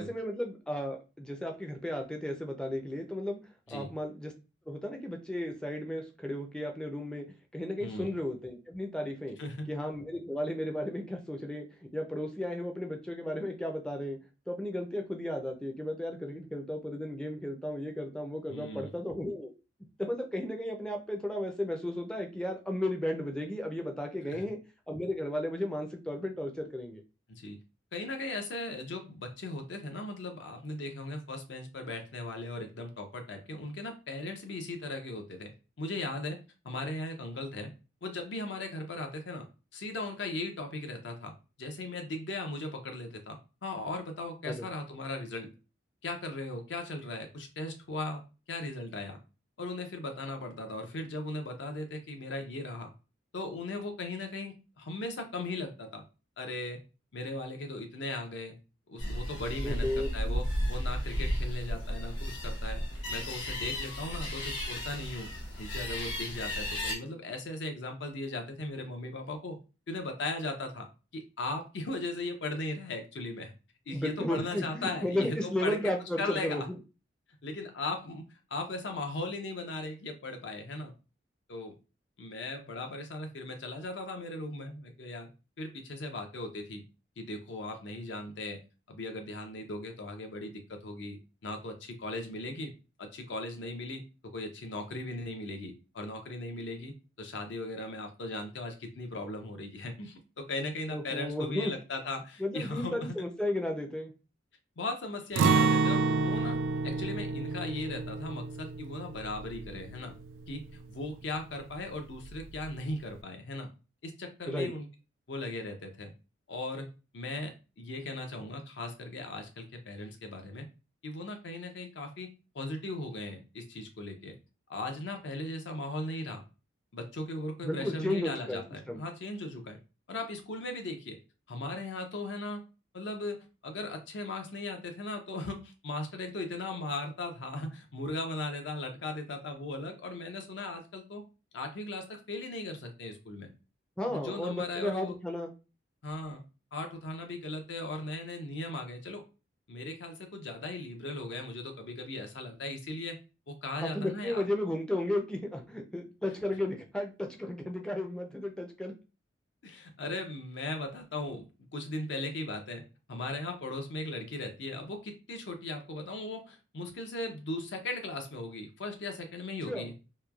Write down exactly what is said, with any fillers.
ऐसे में मतलब अ, जैसे आपके घर पे आते थे ऐसे बताने के लिए, तो मतलब जी। आप मान जैसे होता है ना कि बच्चे साइड में खड़े होके अपने रूम में कहीं न कहीं सुन हुँ। रहे होते हैं कि अपनी तारीफ़ें, कि हाँ, मेरे घरवाले मेरे बारे में क्या सोच रहे हैं, या पड़ोसी आए हैं वो अपने बच्चों के बारे में क्या बता रहे हैं। तो अपनी गलतियाँ खुद ही याद आती है कि मैं तो यार क्रिकेट खेलता हूँ, पूरे दिन गेम खेलता हूँ, ये करता हूँ, वो करता हूँ, हुँ। पढ़ता तो हूँ ही नहीं। तो मतलब कहीं न कहीं अपने आप पे थोड़ा वैसे महसूस होता है कि यार अब मेरी बैंड बजेगी, अब ये बता के गए हैं, अब मेरे घरवाले मुझे मानसिक तौर पे टॉर्चर करेंगे। जी। कहीं न कहीं ऐसे जो बच्चे होते थे ना मतलब आपने देखे होंगे फर्स्ट बेंच पर बैठने वाले और एकदम टॉपर टाइप के, उनके ना पेरेंट्स भी इसी तरह के होते थे। मुझे याद है हमारे यहाँ एक अंकल थे, वो जब भी हमारे घर पर आते थे ना, सीधा उनका यही टॉपिक रहता था। जैसे ही मैं दिख गया मुझे पकड़ लेते था। हाँ, और बताओ अरे! कैसा रहा तुम्हारा रिज़ल्ट? क्या कर रहे हो? क्या चल रहा है? कुछ टेस्ट हुआ? क्या रिज़ल्ट आया? और उन्हें फिर बताना पड़ता था और फिर जब उन्हें बता देते कि मेरा ये रहा, तो उन्हें वो कहीं न कहीं हमेशा कम ही लगता था। अरे! मेरे वाले के तो इतने आ गए, उस वो तो बड़ी मेहनत ओहो! करता है, वो वो ना क्रिकेट खेलने जाता है, ना कुछ करता है। मैं तो उसे देख लेता हूँ ना, तो उसे छोड़ता नहीं हूँ। नीचे अगर वो दिख जाता है तो सही। मतलब ऐसे-ऐसे एग्ज़ाम्पल दिए जाते थे मेरे मम्मी-पापा को, कि उन्हें बताया जाता था कि आपकी वज़ह से ये पढ़ नहीं रहा है एक्चुअली में। ये तो बिल्कुल, पढ़ना चाहता है, मतलब ये तो इस पढ़ लेवल पे के आप कुछ कर टॉर्चर कर लेगा। रहे थे। लेकिन आप आप ऐसा माहौल ही नहीं बना रहे कि ये पढ़ पाए, है ना? तो मैं बड़ा परेशान फिर मैं चला जाता था मेरे रूम में। मैं कहा यार फिर पीछे से बातें होती थी कि देखो आप नहीं जानते, अभी अगर ध्यान नहीं दोगे तो आगे बड़ी दिक्कत होगी। ना तो अच्छी कॉलेज मिलेगी, अच्छी कॉलेज नहीं मिली तो कोई अच्छी नौकरी भी नहीं मिलेगी और नौकरी नहीं मिलेगी तो शादी वगैरह में आप तो जानते हो आज कितनी प्रॉब्लम हो रही है। तो कहीं न कहीं ना पेरेंट्स को भी ये ओहो! लगता था कि मतलब इतनी सारी समस्याएँ गिना देते हैं। बहुत समस्याएँ गिना देते हैं और वो ना एक्चुअली में इनका ये रहता था मकसद कि वो ना बराबरी करें, है ना? कि वो क्या कर पाए और दूसरे क्या नहीं कर पाए, है ना? इस चक्कर में ही राइट, उन वो लगे रहते थे। और मैं ये कहना चाहूँगा ख़ास करके आजकल के पेरेंट्स के बारे में कि वो ना कहीं न कहीं काफ़ी पॉज़िटिव हो गए हैं इस चीज़ को लेके। आज ना पहले जैसा माहौल नहीं रहा। बच्चों के ऊपर कोई बिल्कुल प्रेशर नहीं चेंज हो डाला चुका है जाता है। सिस्टम। हाँ, चेंज हो चुका है। और आप स्कूल में भी देखिए, हमारे यहाँ तो है ना मतलब अगर अच्छे मार्क्स नहीं आते थे ना तो मास्टर एक तो इतना मारता था, मुर्गा बना देता, लटका देता था वो अलग और मैंने सुना है आजकल तो आठवीं क्लास तक फेल ही नहीं कर सकते हैं स्कूल में। हाँ, जो और नंबर आए बच्चों पे और हाथ वो उठाना। हाँ, हाथ उठाना भी गलत है और नए-नए नियम आ गए हैं। चलो, मेरे ख़्याल से कुछ ज़्यादा ही लिबरल हो गए हैं, मुझे तो कभी-कभी ऐसा लगता है इसीलिए वो कहा काफ़ी जाता है ना बच्चे ये यार मज़े में घूमते होंगे कि टच करके दिखा, टच करके दिखा, हिम्मत है तो टच कर। अरे! मैं बताता हूँ, कुछ दिन पहले की बात है। हमारे यहाँ पड़ोस में एक लड़की रहती है। अब वो कितनी छोटी है आपको बताऊँ वो मुश्किल से दू सेकंड क्लास में होगी, फर्स्ट या सेकंड में ही अच्छा, होगी।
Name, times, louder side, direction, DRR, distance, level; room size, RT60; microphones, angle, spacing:
voice 1, 0.0-3.4 3.7-4.3 4.7-7.2 7.5-9.4 9.7-11.7 11.9-14.2 14.5-19.5 20.0-24.6 24.9-27.0 44.5-44.7 59.6-60.1 73.9-76.8 100.9-101.7 102.4-104.1 114.5-114.7 127.6-128.6 128.9-129.0 144.0-145.5 153.8-158.9 169.7-169.9, left 1 dB, 5° left, 2 dB, 0.4 m, -34 dB
voice 2, 18.5-18.9 24.3-24.4 27.3-27.6 27.9-35.5 35.8-36.4 36.6-37.7 38.0-39.5 39.7-45.5 46.0-48.2 48.5-49.2 49.6-52.9 53.3-56.0 56.4-56.8 57.1-58.5 58.9-62.8 63.1-65.3 65.6-69.6 69.9-70.9 71.1-73.5 73.9-75.9 76.2-76.7 77.4-78.2 78.5-80.9 81.5-81.7 82.2-85.3 85.6-86.8 87.2-88.6 88.9-92.7 93.0-94.0 94.3-103.1 104.8-106.6 106.8-110.1 110.5-113.7 114.0-114.9 115.3-116.1 116.5-116.9 117.1-120.7 121.0-122.3 122.5-124.3 124.7-126.4 126.9-129.8 130.1-131.2 131.5-132.6 132.9-141.2 141.5-143.5 144.1-145.2 146.0-146.4 146.7-149.2 149.7-153.2 153.5-154.4 159.6-161.4 161.7-162.8 163.1-169.9, left 2 dB, 65° left, 4 dB, 0.6 m, -38 dB
sound 1, 59.0-67.0, equal, 85° left, 1.1 m, -34 dB
Acoustic guitar, 105.4-111.3 111.6-111.7 112.2-112.7, right 4 dB, 80° right, 0.3 m, -30 dB
3.0 x 2.2 x 2.3 m, 0.31 s
head